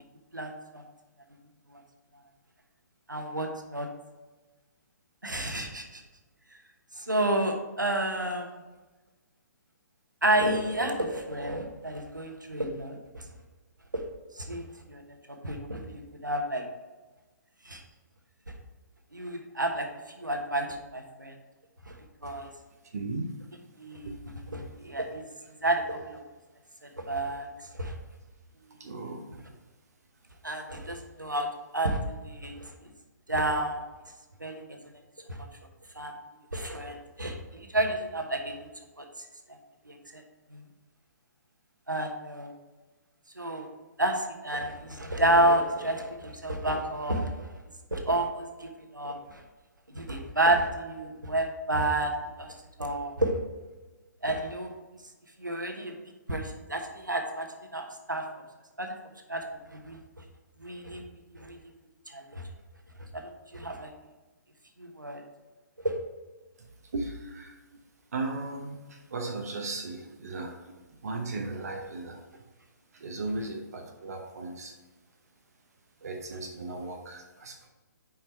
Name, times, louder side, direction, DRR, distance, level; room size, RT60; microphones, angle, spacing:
voice 1, 0.3-0.8 3.1-3.9 5.2-6.0 7.0-8.5 10.2-13.0 14.4-14.6 14.9-15.0 15.4-16.6 17.7-17.8 19.1-19.9 20.2-20.7 20.9-21.3 22.2-22.5 23.8-24.2 24.5-25.2 25.6-26.2 27.1-27.5 27.7-27.9 30.4-31.5 31.7-32.7 33.3-33.8 34.4-34.6 35.3-35.4 35.9-36.1 36.5-38.6 39.0-39.1 39.9-40.2 40.5-40.6 41.9-42.5 43.4-43.7 44.0-47.5 47.9-49.4 49.9-52.5 52.8-53.3 54.2-54.7 55.4-55.9 56.3-58.2 58.8-58.9 59.3-59.4 59.7-60.0 60.6-61.0 61.3-61.6 62.1-62.4 63.1-63.2 63.5-63.9 64.8-65.2 65.8-65.9, right 1 dB, 85° right, 3 dB, 1.2 m, -30 dB
voice 2, 22.9-23.4 24.0-24.2 28.8-29.5 66.9-67.6 68.1-70.7 71.0-72.4 72.9-74.7 76.0-77.7, right 2 dB, 55° right, 2 dB, 0.9 m, -36 dB
6.0 x 5.0 x 4.5 m, 1.2 s
figure-of-eight pair, 130°, 10 cm